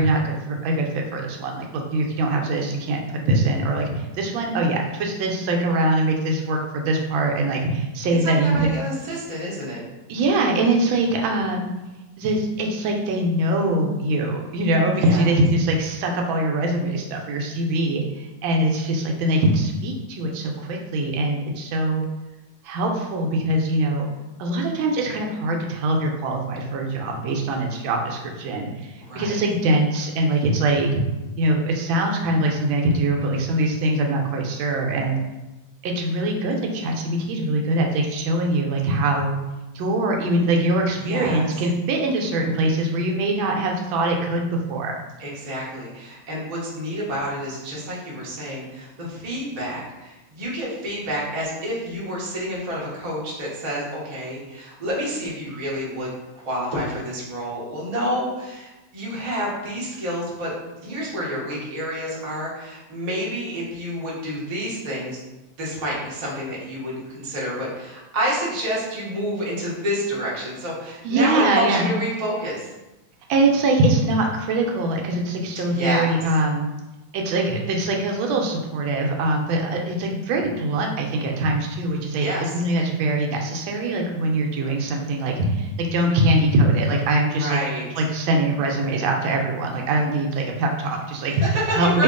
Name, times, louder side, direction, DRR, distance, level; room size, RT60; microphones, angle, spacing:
voice 1, 0.0-8.7 10.1-11.7 12.2-22.0 22.6-24.1 24.4-31.0 31.4-35.2 35.8-39.4 39.7-44.9 71.0-71.9 73.3-76.7 77.1-87.6 87.9-91.4 91.7-92.0, right 1 dB, 90° right, 1 dB, 1.4 m, -22 dB
voice 2, 8.2-9.8 14.9-15.3 29.0-29.4 41.0-41.5 45.2-60.5 60.8-65.2 65.6-72.7 75.7-76.2 82.1-82.5 87.4-87.9 91.3-92.0, equal, 40° right, -6 dB, 0.5 m, -29 dB
2.8 x 2.8 x 3.6 m, 1.0 s
omnidirectional pair, 2.1 m